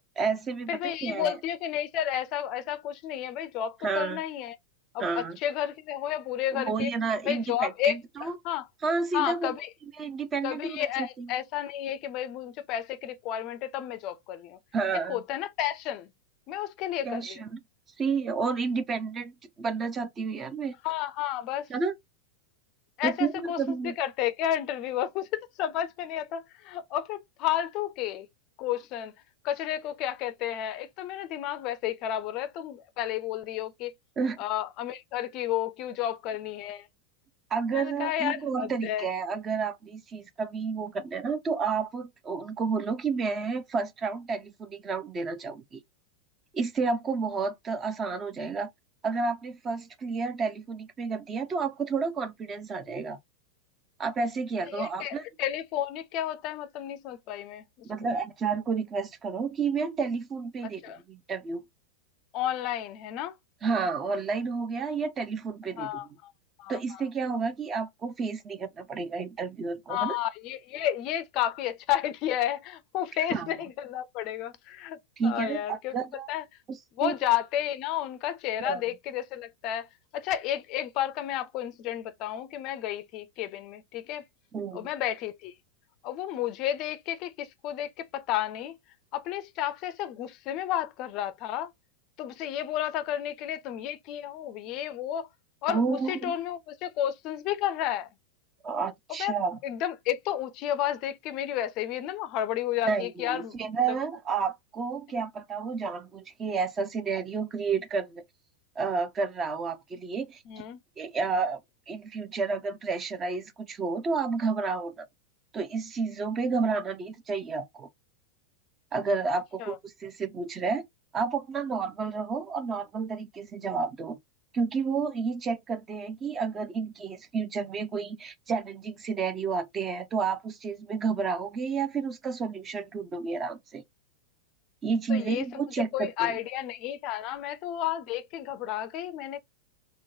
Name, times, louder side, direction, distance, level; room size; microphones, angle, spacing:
voice 1, 0.2-1.3 3.8-4.2 5.0-5.4 6.5-8.3 8.8-9.5 10.0-11.3 14.7-15.2 17.0-17.6 18.0-19.3 19.6-20.7 21.7-21.9 23.0-23.3 23.6-23.9 34.2-34.4 37.5-45.8 46.5-48.7 49.0-53.2 54.0-55.2 57.8-60.8 61.1-61.6 63.6-65.9 66.7-70.2 73.3-73.5 75.2-76.3 76.7-77.1 78.6-78.8 84.5-84.9 95.7-96.3 98.6-99.6 102.8-108.2 108.8-110.4 111.0-111.6 111.9-115.0 115.5-117.9 118.9-119.7 120.0-120.8 121.1-124.2 124.5-133.8 134.8-136.4, right 5 dB, 25° right, 0.5 m, -30 dB
voice 2, 0.7-4.6 4.9-6.9 7.2-8.7 9.1-9.7 10.4-14.6 15.1-16.1 16.5-17.4 20.8-21.7 23.0-28.3 28.6-29.1 29.4-33.9 34.4-36.9 37.7-39.1 54.7-57.6 58.0-58.1 60.8-61.0 62.3-63.3 65.8-66.3 66.6-67.0 69.9-75.0 75.2-76.0 76.3-76.4 77.0-84.2 84.7-85.5 86.0-88.8 89.1-91.7 92.2-95.3 95.6-98.1 99.2-99.3 99.6-103.6 103.9-104.0 110.5-110.8 119.6-119.8 135.1-135.6 135.9-139.4, left 11 dB, 40° left, 0.4 m, -32 dB
3.7 x 2.1 x 2.6 m
figure-of-eight pair, 90°, 0 cm